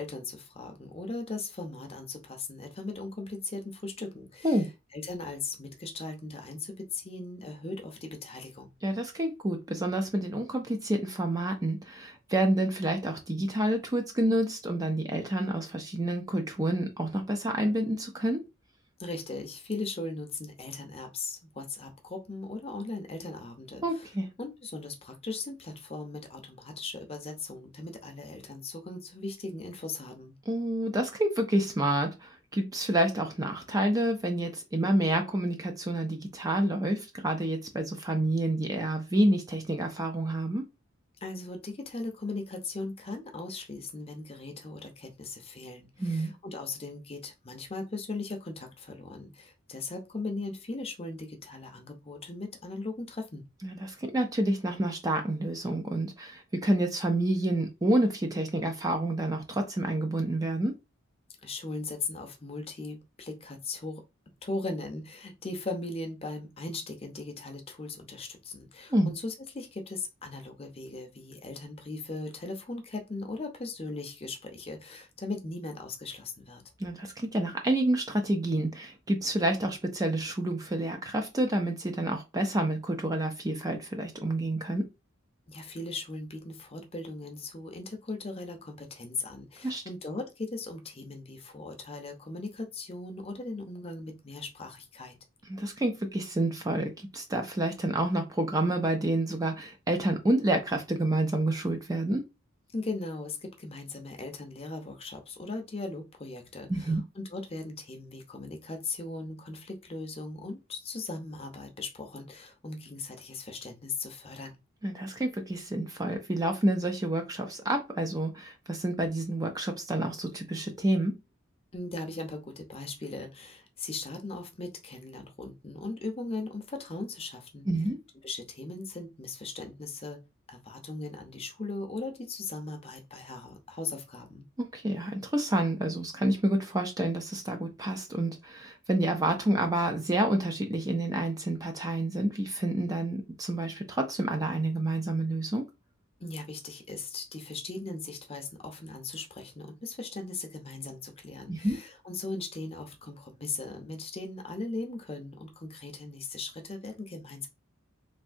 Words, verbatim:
Eltern zu fragen oder das Format anzupassen, etwa mit unkomplizierten Frühstücken. Hm. Eltern als Mitgestaltende einzubeziehen, erhöht oft die Beteiligung. Ja, das klingt gut, besonders mit den unkomplizierten Formaten. Werden denn vielleicht auch digitale Tools genutzt, um dann die Eltern aus verschiedenen Kulturen auch noch besser einbinden zu können? Richtig, viele Schulen nutzen Eltern-Apps, WhatsApp-Gruppen oder Online-Elternabende. Okay. Und besonders praktisch sind Plattformen mit automatischer Übersetzung, damit alle Eltern Zugang zu wichtigen Infos haben. Oh, das klingt wirklich smart. Gibt es vielleicht auch Nachteile, wenn jetzt immer mehr Kommunikation dann digital läuft, gerade jetzt bei so Familien, die eher wenig Technikerfahrung haben? Also digitale Kommunikation kann ausschließen, wenn Geräte oder Kenntnisse fehlen. Hm. Und außerdem geht manchmal persönlicher Kontakt verloren. Deshalb kombinieren viele Schulen digitale Angebote mit analogen Treffen. Ja, das klingt natürlich nach einer starken Lösung. Und wie können jetzt Familien ohne viel Technikerfahrung dann auch trotzdem eingebunden werden? Schulen setzen auf Multiplikatorinnen, die Familien beim Einstieg in digitale Tools unterstützen. Hm. Und zusätzlich gibt es analoge Wege wie Elternbriefe, Telefonketten oder persönliche Gespräche, damit niemand ausgeschlossen wird. Na, das klingt ja nach einigen Strategien. Gibt es vielleicht auch spezielle Schulung für Lehrkräfte, damit sie dann auch besser mit kultureller Vielfalt vielleicht umgehen können? Ja, viele Schulen bieten Fortbildungen zu interkultureller Kompetenz an. Ja, Und stimmt. dort geht es um Themen wie Vorurteile, Kommunikation oder den Umgang mit Mehrsprachigkeit. Das klingt wirklich sinnvoll. Gibt es da vielleicht dann auch noch Programme, bei denen sogar Eltern und Lehrkräfte gemeinsam geschult werden? Genau, es gibt gemeinsame Eltern-Lehrer-Workshops oder Dialogprojekte. Mhm. Und dort werden Themen wie Kommunikation, Konfliktlösung und Zusammenarbeit besprochen, um gegenseitiges Verständnis zu fördern. Ja, das klingt wirklich sinnvoll. Wie laufen denn solche Workshops ab? Also, was sind bei diesen Workshops dann auch so typische Themen? Da habe ich ein paar gute Beispiele. Sie starten oft mit Kennenlernrunden und Übungen, um Vertrauen zu schaffen. Mhm. Typische Themen sind Missverständnisse, Erwartungen an die Schule oder die Zusammenarbeit bei Hera- Hausaufgaben. Okay, ja, interessant. Also, das kann ich mir gut vorstellen, dass es da gut passt. Und wenn die Erwartungen aber sehr unterschiedlich in den einzelnen Parteien sind, wie finden dann zum Beispiel trotzdem alle eine gemeinsame Lösung? Ja, wichtig ist, die verschiedenen Sichtweisen offen anzusprechen und Missverständnisse gemeinsam zu klären. Mhm. Und so entstehen oft Kompromisse, mit denen alle leben können und konkrete nächste Schritte werden gemeinsam.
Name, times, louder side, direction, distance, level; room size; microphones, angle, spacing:
voice 1, 0.0-4.6 4.9-8.7 19.0-24.1 24.4-30.3 41.2-53.4 61.4-64.0 64.4-76.6 85.5-95.2 102.7-114.6 121.7-127.7 128.2-130.2 130.5-134.5 146.2-157.5, left 3 dB, 30° left, 0.6 m, -38 dB
voice 2, 8.8-18.4 23.8-24.3 30.5-40.6 46.0-46.3 53.6-60.7 68.9-69.1 76.8-84.8 89.6-89.8 95.5-102.2 106.7-107.0 114.8-121.1 127.7-128.0 134.6-145.7 151.5-151.8, right 1 dB, 15° right, 0.4 m, -29 dB
3.3 x 2.6 x 2.5 m
head